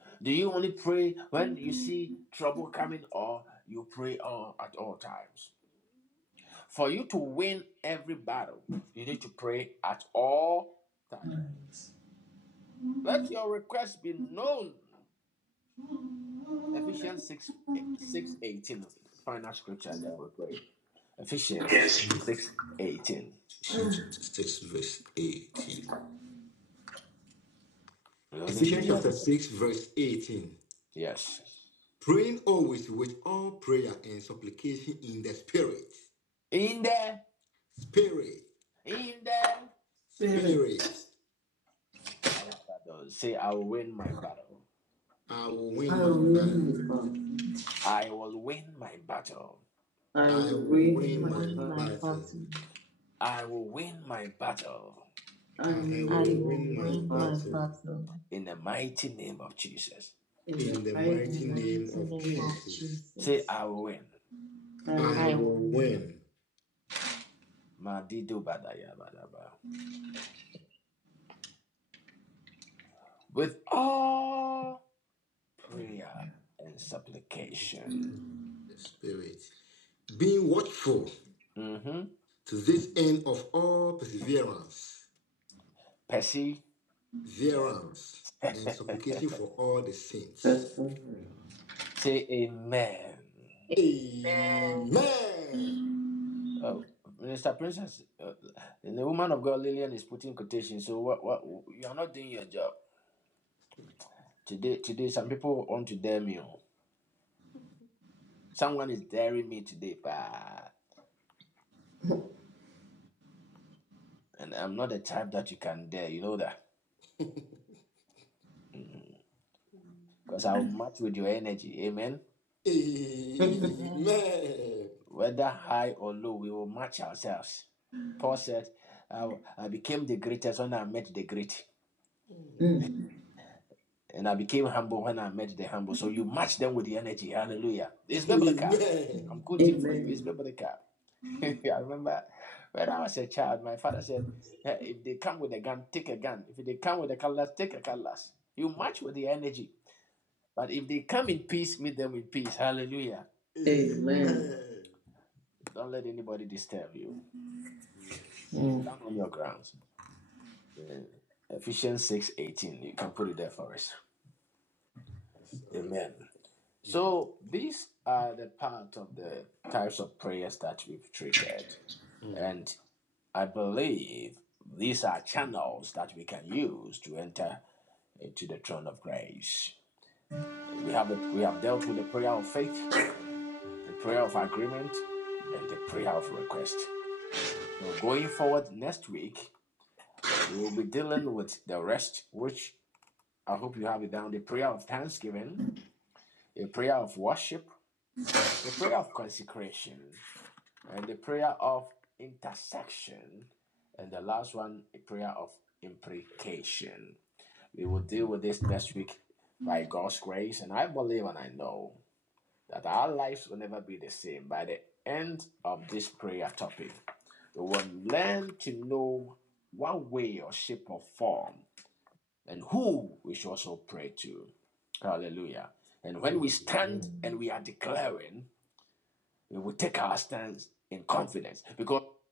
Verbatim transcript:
Do you only pray when you see trouble coming, or you pray all at all times? For you to win every battle, you need to pray at all times. Let your request be known. Ephesians six, six eighteen, final scripture that we pray. Ephesians six eighteen. six verse eighteen. Ephesians chapter six verse eighteen. Yes. Praying always with all prayer and supplication in the spirit. In the spirit. In the spirit. Say, I will win my battle. I will win my battle. I will win my battle. I will win my battle. I will win my battle. I will win my battle. In the mighty name of Jesus. In the mighty name of Jesus. Say, I will win. I will win. Madido badaya badaba. With all prayer and supplication, the Spirit, being watchful mm-hmm. to this end of all perseverance, perseverance and supplication for all the saints. Say amen. Amen. Oh, Minister Princess, uh, the woman of God Lillian is putting quotation. So what? What you are not doing your job today. Today, some people want to dare me. Someone is daring me today, but and I'm not the type that you can dare. You know that, because I'll match with your energy. Amen. Amen. Whether high or low, we will match ourselves. Paul said, I, I became the greatest when I met the great. Mm. And I became humble when I met the humble. So you match them with the energy. Hallelujah. It's biblical. I'm quoting for you. It's biblical. I remember when I was a child, my father said, hey, if they come with a gun, take a gun. If they come with the colors, take a colors. You match with the energy. But if they come in peace, meet them in peace. Hallelujah. Amen. Don't let anybody disturb you. Mm. Stand on your grounds. Uh, Ephesians six eighteen. You can put it there for us. Amen. So these are the part of the types of prayers that we've treated. Mm. And I believe these are channels that we can use to enter into the throne of grace. We have, a, we have dealt with the prayer of faith, the prayer of agreement, and the prayer of request. So going forward next week, we will be dealing with the rest, which I hope you have it down. The prayer of thanksgiving, a prayer of worship, the prayer of consecration, and the prayer of intercession, and the last one, a prayer of imprecation. We will deal with this next week by God's grace, and I believe and I know that our lives will never be the same. By the end of this prayer topic, we will learn to know what way or shape or form and who we should also pray to. Hallelujah. And when we stand and we are declaring, we will take our stance in confidence, because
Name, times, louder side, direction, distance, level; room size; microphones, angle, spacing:
voice 1, 0.0-5.5 6.4-10.7 11.1-11.3 13.0-14.8 16.7-17.5 18.0-18.9 19.3-20.6 21.2-21.8 22.3-22.5 22.8-23.4 28.3-29.1 30.9-31.6 36.5-37.2 38.8-39.6 42.4-44.3 47.8-49.6 53.2-55.0 58.3-60.1 63.2-64.1 67.8-69.6 73.0-74.8 75.6-76.3 76.6-78.0 81.6-82.1 84.2-84.3 86.1-86.6 87.5-87.7 88.4-89.4 92.0-93.7 96.6-102.7 104.0-104.1 104.5-106.6 108.5-110.7 114.4-116.6 118.7-119.2 120.3-122.2 125.1-127.6 128.2-131.6 133.4-133.6 134.1-138.8 139.3-140.8 141.2-144.2 144.6-148.3 148.6-149.7 150.6-153.2 155.8-157.2 158.9-159.7 160.8-161.0 161.5-164.0 165.5-166.3 166.8-171.6 172.3-172.8 173.3-174.4 174.7-177.6 178.2-179.7 180.7-182.9 183.9-185.0 185.5-186.9 187.8-189.5 190.5-192.7 193.5-195.6 196.6-197.6 198.6-200.5 200.8-201.8 202.2-203.4 204.0-204.8 205.1-205.5 205.8-207.1 207.4-209.2 209.6-211.9 212.7-214.8 215.1-217.0 217.3-219.3 219.7-221.6 222.5-224.5 224.9-225.7 226.0-228.4 229.5-232.0, left 2 dB, 10° left, 0.5 m, -35 dB
voice 2, 1.4-1.9 11.2-13.3 15.8-17.1 17.7-18.4 19.9-20.1 20.5-20.6 21.6-22.3 23.7-24.3 25.5-26.5 26.8-27.0 37.8-37.9 38.9-39.0 40.2-40.9 41.9-42.6 44.0-44.2 45.9-47.9 50.1-51.7 52.5-52.6 55.6-56.4 56.9-57.6 60.5-61.6 62.2-62.5 64.3-65.2 66.9-67.3 69.6-70.3 71.4-71.5 75.7-75.9 76.1-76.4 77.9-78.9 80.1-80.2 85.5-85.6 87.1-87.4 90.4-92.1 95.5-96.8 103.8-103.9 108.4-108.5 112.0-113.0 113.3-113.7 118.6-118.7 120.3-120.7 123.4-123.5 127.9-128.3 129.2-129.3 132.6-133.1 136.2-136.3 139.6-140.3 141.2-141.6 142.9-143.0 153.7-154.4 157.1-158.9 160.1-160.8 171.3-171.8 180.3-180.4 180.7-180.9 182.9-183.4 187.3-188.0 190.2-190.6 195.6-195.7 198.2-198.9 207.8-208.0 208.6-208.7 209.6-209.9, right 1 dB, 65° right, 2.2 m, -32 dB
voice 3, 23.6-24.0 24.3-25.9 28.5-30.5 32.0-35.8 37.9-38.4 40.4-40.8 45.3-46.6 50.3-52.2 55.7-57.6 60.6-62.8 65.0-66.2 78.1-78.2 78.8-79.3 80.1-81.2 82.5-85.0 87.2-88.2 88.5-88.7 89.0-90.3 93.8-95.8 107.5-107.6 117.2-117.3 119.7-120.0 122.6-124.9 132.3-132.6 138.1-139.2 153.6-153.8 154.2-154.8 158.0-158.2 165.7-165.9 166.9-167.0 172.2-172.4 183.6-183.7 204.0-204.2 226.3-226.4, left 2 dB, 60° left, 1.1 m, -31 dB
voice 4, 46.0-46.9 47.4-47.5 50.7-52.7 56.1-58.2 61.1-63.3 65.1-66.1 70.3-70.6 76.2-76.3 93.7-93.8 94.2-94.9 123.4-124.2 133.0-133.1 139.1-139.6 153.8-154.6 227.0-227.3, right 1 dB, 30° right, 1.1 m, -35 dB
sound 1, 180.3-188.6, left 2 dB, 15° right, 2.6 m, -39 dB
9.3 x 7.8 x 6.9 m
head